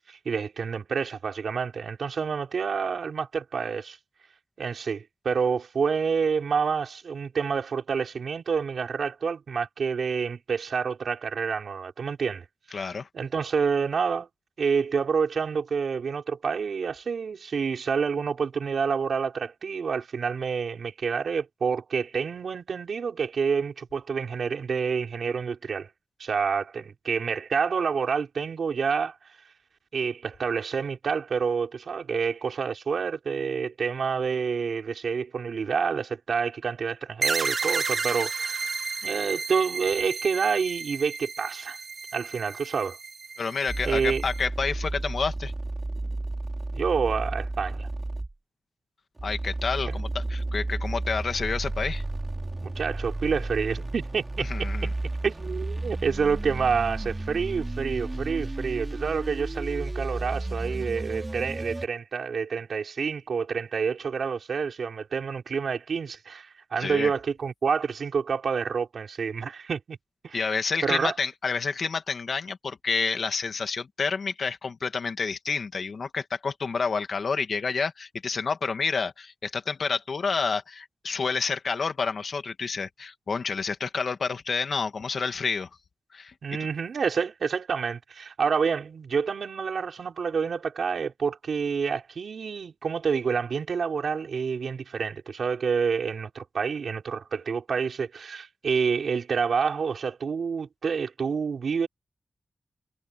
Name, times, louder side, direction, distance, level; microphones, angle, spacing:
voice 1, 0.1-4.0 4.6-12.8 13.1-14.3 14.6-25.9 26.2-29.1 29.9-38.8 39.0-41.8 42.1-43.0 43.8-44.2 46.7-47.9 49.9-50.0 52.6-54.5 55.2-70.0 70.2-70.5 70.8-71.1 86.4-101.9, right 6 dB, 90° right, 4.9 m, -28 dB
voice 2, 12.7-13.1 43.4-45.5 49.2-52.0 54.5-54.9 66.8-67.1 70.3-85.7 86.1-86.3, left 5 dB, 70° left, 2.2 m, -29 dB
sound 1, 37.2-44.4, right 4 dB, 65° right, 0.9 m, -32 dB
sound 2, 43.7-48.3 49.2-61.9, right 2 dB, 25° right, 5.7 m, -32 dB
wide cardioid pair, 115°, 0 cm